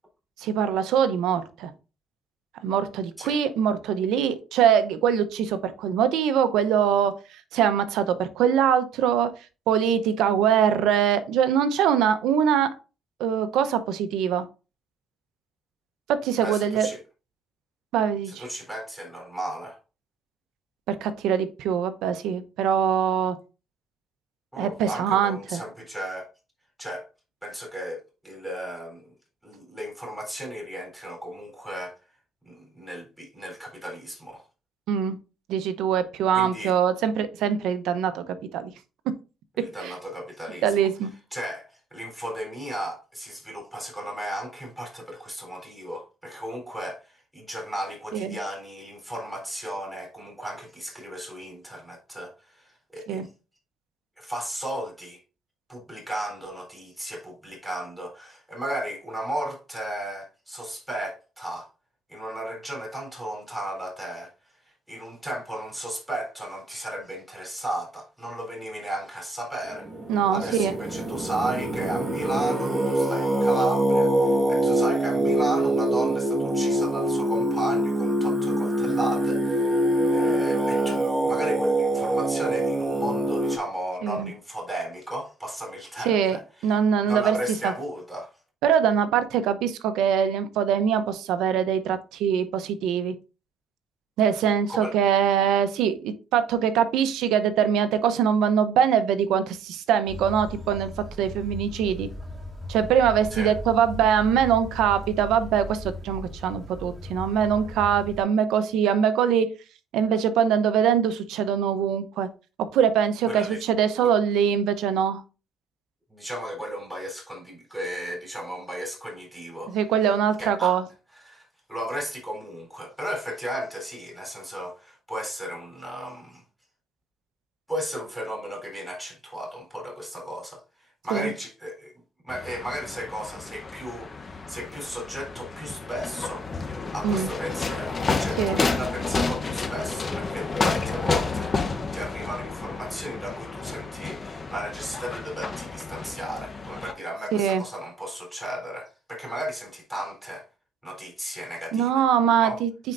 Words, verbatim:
Si parla solo di morte. È morto di qui, morto di lì, cioè quello ucciso per quel motivo, quello si è ammazzato per quell'altro, politica, guerre, cioè non c'è una, una uh, cosa positiva. Infatti seguo se delle... Ci... Vai, se tu ci pensi è normale. Perché attira di più, vabbè sì, però è oh, pesante. Semplice... Cioè, penso che il, le informazioni rientrino comunque nel, nel capitalismo. Mm, dici tu, è più Quindi, ampio, sempre, sempre il dannato capitalismo. Il dannato capitalismo. capitalismo. Cioè, l'infodemia si sviluppa secondo me anche in parte per questo motivo, perché comunque i giornali quotidiani, sì. l'informazione, comunque anche chi scrive su internet, sì. eh, fa soldi pubblicando notizie, pubblicando, e magari una morte sospetta in una regione tanto lontana da te, in un tempo non sospetto non ti sarebbe interessata, non lo venivi neanche a sapere. No, Adesso sì. invece tu sai che a Milano, tu stai in Calabria, e tu sai che a Milano una donna è stata uccisa dal suo compagno con otto coltellate, e, e tu magari quell'informazione in un mondo, diciamo, sì. non infodemico, passami il termine, sì, non, non, non l'avresti sa- avuta. Però da una parte capisco che l'infodemia possa avere dei tratti positivi. Nel senso Come? che sì, il fatto che capisci che determinate cose non vanno bene e vedi quanto è sistemico, no? Tipo nel fatto dei femminicidi. Cioè prima avessi sì. detto vabbè, a me non capita, vabbè, questo diciamo che ce l'hanno un po' tutti, no? A me non capita, a me così, a me così, e invece poi andando vedendo succedono ovunque. Oppure pensi che succede solo lì, invece no. Diciamo che quello è un bias, condiv- che, diciamo, un bias cognitivo. Sì, quella è un'altra che, cosa. Lo avresti comunque, però effettivamente sì, nel senso può essere un um, può essere un fenomeno che viene accentuato un po' da questa cosa. Magari, sì. ci, eh, ma, eh, magari sai cosa, sei più, sei più soggetto più spesso a questo mm. pensiero, cioè sì. tu ne pensiamo più spesso perché tante volte ti arrivano informazioni da cui tu senti la necessità di doverti distanziare, come per dire a me sì. questa cosa non può succedere, perché magari senti tante notizie negative. No, ma no? ti, ti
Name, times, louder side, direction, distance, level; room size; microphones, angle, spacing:
voice 1, 0.4-1.7 2.6-7.1 7.5-9.3 9.7-12.7 13.2-14.4 16.1-16.9 17.9-18.4 20.9-23.4 24.6-25.6 34.9-35.2 35.5-38.7 39.8-39.9 40.6-41.1 48.1-48.4 53.1-53.3 70.1-70.8 84.0-84.3 86.0-86.4 86.6-87.4 87.6-87.7 88.6-93.1 94.2-100.9 101.2-102.1 102.7-109.5 109.9-112.3 112.7-115.2 119.7-120.8 131.1-131.3 137.0-137.3 138.4-138.6 147.3-147.6 151.7-152.7, right 8 dB, 90° right, 0.8 m, -23 dB
voice 2, 16.4-17.0 18.3-19.8 24.5-26.3 26.8-27.1 27.4-29.1 29.4-32.0 32.5-34.4 36.3-36.7 39.6-40.9 41.3-53.3 54.2-55.2 55.7-61.7 62.1-64.3 64.7-69.9 70.3-79.8 80.1-86.7 87.0-88.3 94.7-94.9 103.3-103.5 113.3-113.6 114.0-114.1 116.1-119.8 120.4-120.8 121.1-126.4 127.7-131.9 132.2-136.6 136.9-150.5 150.8-152.1 152.4-152.6, right 1 dB, 5° right, 3.8 m, -35 dB
Singing, 69.7-83.6, right 1 dB, 40° right, 1.6 m, -24 dB
Music - Festival - Distant, 100.1-108.2, left 1 dB, 25° right, 1.9 m, -38 dB
sound 1, 132.3-146.9, left 4 dB, 35° left, 0.9 m, -30 dB
9.5 x 4.4 x 2.6 m
cardioid pair, 90°, 0 cm